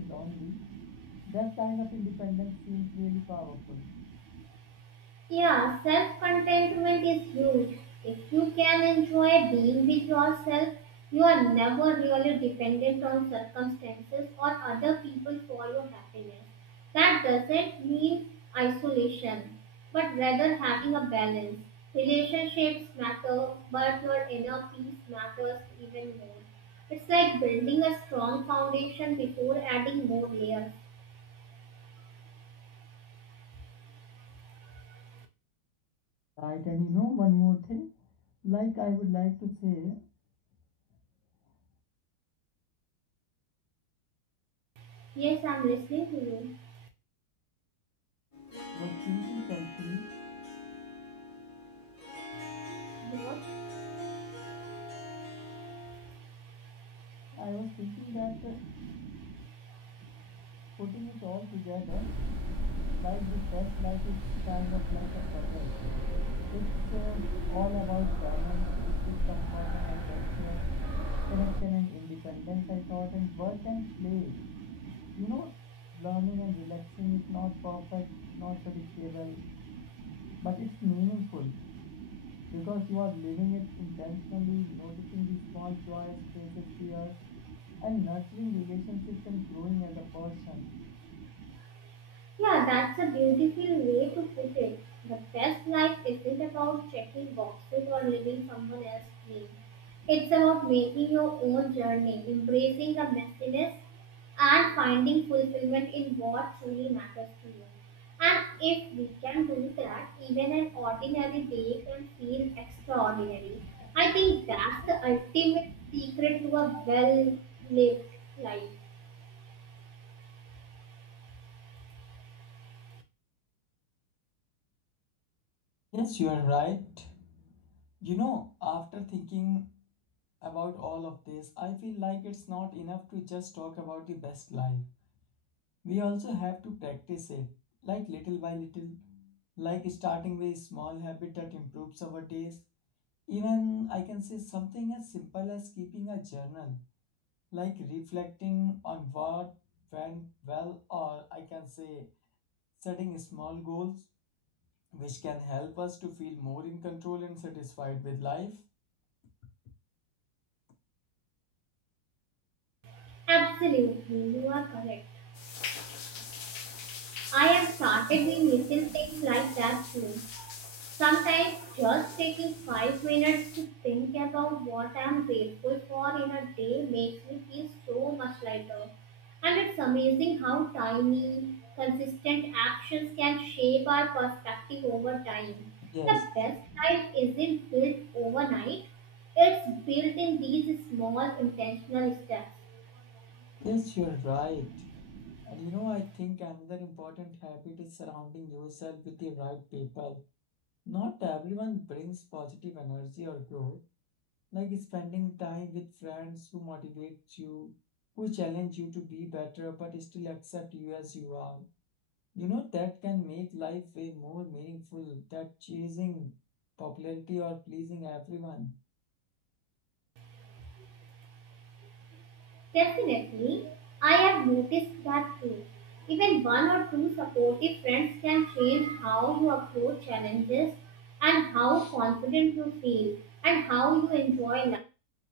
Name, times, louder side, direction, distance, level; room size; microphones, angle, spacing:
voice 1, 0.0-0.6 1.3-3.9 36.4-37.9 38.4-40.1 48.7-50.1 57.3-58.6 60.8-62.1 63.0-65.8 66.5-70.7 71.3-74.4 75.2-75.5 75.9-79.4 80.4-81.7 82.5-87.2 87.8-90.6 113.7-113.9 114.8-114.9 125.9-127.3 128.0-129.7 130.4-134.8 135.8-137.5 137.8-139.3 139.6-142.6 143.3-146.8 147.5-149.5 149.9-152.1 152.8-154.0 154.9-158.6 166.0-166.3 168.1-168.4 185.9-186.2 193.6-194.7 195.5-200.2 200.9-203.8 204.5-207.7 208.2-211.6 212.3-216.3 216.8-218.7 231.8-231.9, left 8 dB, 65° left, 1.1 m, -35 dB
voice 2, 0.5-1.2 2.8-3.0 3.4-3.5 3.9-4.4 5.3-16.4 16.9-19.6 19.9-21.6 21.9-26.5 26.9-30.8 45.2-46.6 53.0-53.7 54.1-54.2 55.1-55.2 56.6-56.7 57.3-57.4 58.2-58.3 58.8-59.8 60.2-60.3 60.6-60.8 61.8-63.1 64.3-65.1 65.4-67.0 68.6-71.3 72.3-72.5 73.0-73.3 74.1-75.3 77.1-77.2 78.1-78.2 78.5-78.6 78.9-79.0 79.5-80.4 81.7-82.6 84.1-84.6 85.5-86.9 87.7-87.8 88.8-89.0 89.4-89.5 90.4-91.6 92.4-103.9 104.3-107.7 108.2-118.8 119.5-119.6 163.3-165.2 167.3-170.5 171.0-178.9 179.4-185.7 186.1-188.9 189.4-192.5 195.1-195.4 222.7-230.8 231.2-234.8, right 7 dB, 75° right, 1.4 m, -29 dB
Harp, 48.3-56.2, left 2 dB, 35° left, 0.5 m, -43 dB
sound 1, 61.9-71.6, left 1 dB, 55° right, 0.9 m, -32 dB
sound 2, 165.3-173.6, left 6 dB, 85° left, 0.9 m, -44 dB
3.6 x 2.6 x 2.7 m
omnidirectional pair, 2.2 m